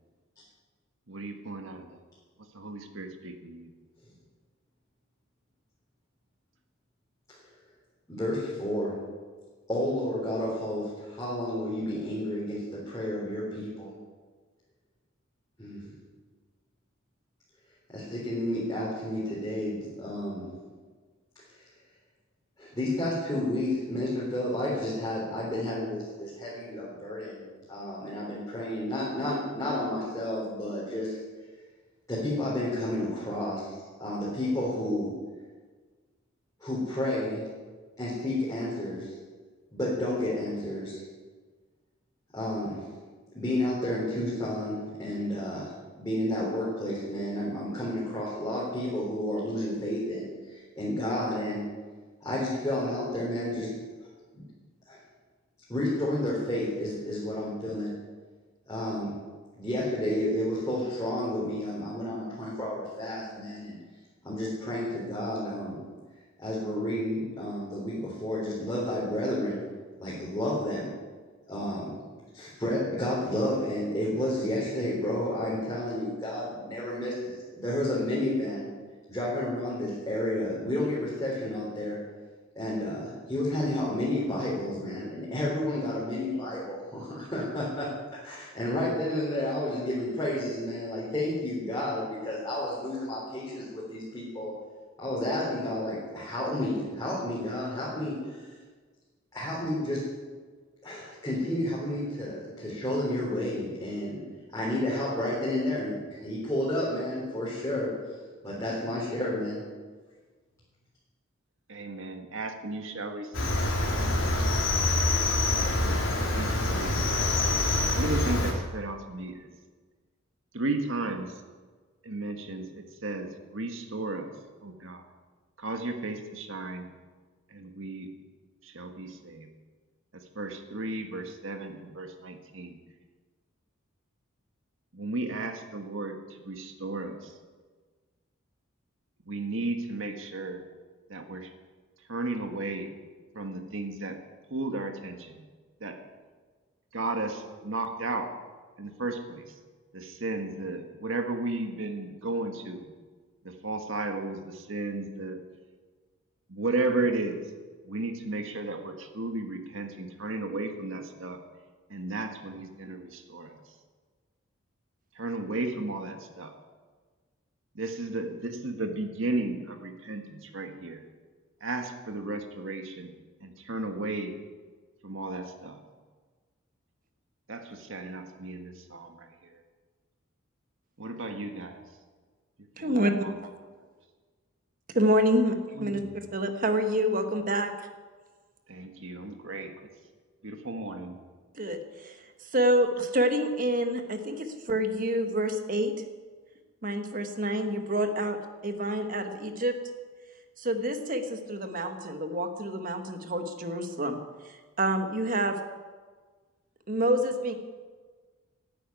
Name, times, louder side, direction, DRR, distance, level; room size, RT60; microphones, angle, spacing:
voice 1, 1.1-2.0 2.5-3.7 111.7-114.6 115.6-117.2 117.9-119.5 120.5-121.4 122.0-124.4 124.6-125.0 125.6-126.9 127.5-128.1 128.6-129.5 130.1-132.8 134.9-137.3 139.2-140.6 141.1-141.5 142.1-142.9 143.3-144.2 144.5-145.4 145.8-146.0 146.9-148.3 148.8-149.5 149.9-152.9 153.4-155.4 156.5-157.5 157.8-161.4 161.9-163.6 165.1-166.5 167.7-171.0 171.6-173.1 173.4-174.3 175.0-175.8 177.5-179.6 181.0-181.8 182.8-183.4 185.7-186.1 188.7-189.7 190.4-191.2, right 2 dB, 75° right, 6 dB, 1.6 m, -34 dB
voice 2, 8.1-9.0 9.7-13.9 15.6-15.9 17.9-20.5 22.6-31.2 32.1-35.1 36.6-37.4 38.0-39.1 39.7-41.0 42.3-42.8 43.3-51.7 52.2-53.7 54.3-54.4 54.9-55.0 55.7-57.9 58.7-59.2 59.6-63.8 64.2-65.8 66.4-69.6 70.0-70.9 71.5-72.0 72.3-78.7 79.1-82.0 82.6-87.9 88.2-94.5 95.0-98.4 99.3-100.1 100.8-104.2 104.5-107.9 108.4-109.6, left 1 dB, 15° left, -8 dB, 3.9 m, -31 dB
Cricket, 113.3-118.5, left 2 dB, 75° left, 3.2 m, -26 dB
voice 3, 182.8-183.1 184.9-185.5 185.8-186.0 186.3-187.7 191.6-192.2 192.5-195.9 196.8-198.4 198.6-199.7 200.6-204.2 204.8-205.6 206.9-207.5, equal, 40° right, 7 dB, 1.3 m, -27 dB
12.5 x 9.5 x 9.5 m, 1.4 s
head